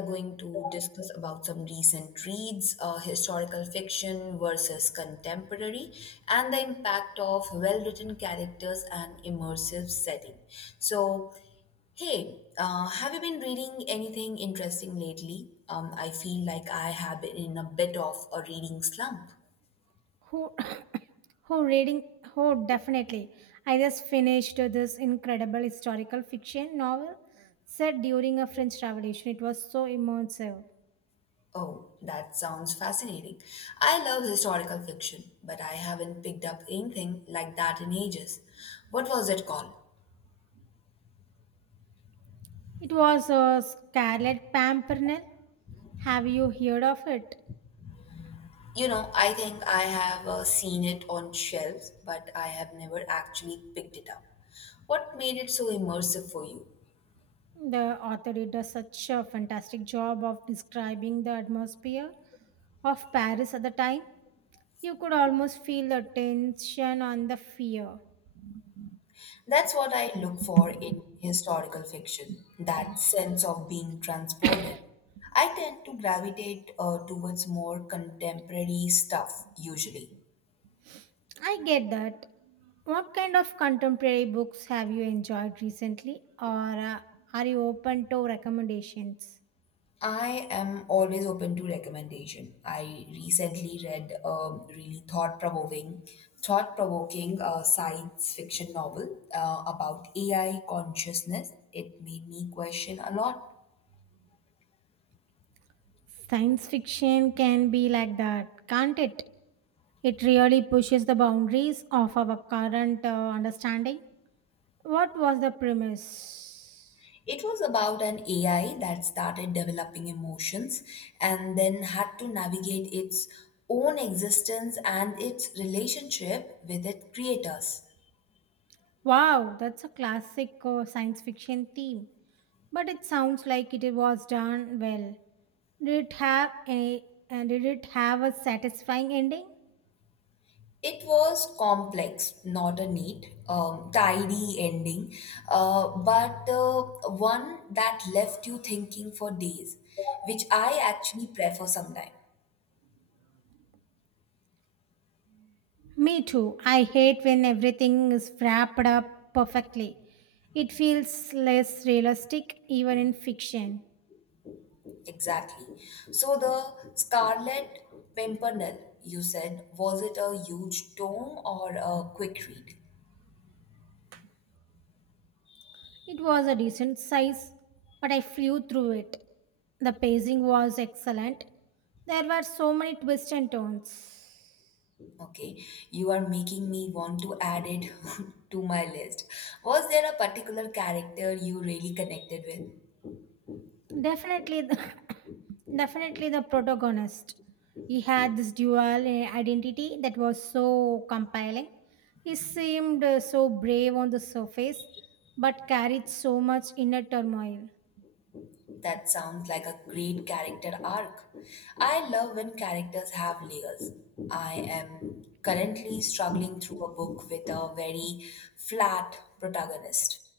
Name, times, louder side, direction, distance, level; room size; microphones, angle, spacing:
voice 1, 0.0-11.3 12.0-19.3 28.6-28.7 31.5-39.7 42.7-42.8 45.8-46.1 47.8-54.2 54.5-56.7 69.2-70.9 71.2-74.7 75.2-80.1 86.4-86.5 90.0-103.5 117.0-127.8 140.8-152.1 162.9-163.0 164.4-172.8 175.5-176.2 185.0-192.8 193.0-194.0 194.4-194.5 195.3-195.8 196.1-196.2 196.5-196.6 197.8-198.3 202.4-202.6 208.3-220.2, left 7 dB, 10° left, 1.2 m, -31 dB
voice 2, 20.3-20.8 21.5-22.0 22.4-23.3 23.7-27.1 27.8-30.6 42.8-45.2 46.0-47.2 57.6-62.1 62.8-64.0 64.8-68.0 68.4-68.9 70.6-70.7 72.3-72.4 74.4-74.7 80.9-81.0 81.4-82.1 82.9-87.0 87.3-89.1 106.3-109.1 110.0-114.0 114.8-116.7 129.0-129.7 130.0-132.1 132.7-135.1 135.8-137.0 137.3-139.5 156.0-159.0 159.3-159.9 160.5-162.4 162.7-163.8 176.1-177.4 178.0-179.0 179.8-181.4 182.1-184.2 193.9-195.2 195.7-197.2 197.9-201.7 202.2-204.7 205.4-207.7 217.0-217.1, right 12 dB, 50° right, 1.4 m, -27 dB
27.5 x 25.0 x 4.5 m
supercardioid pair, 150°, 50 cm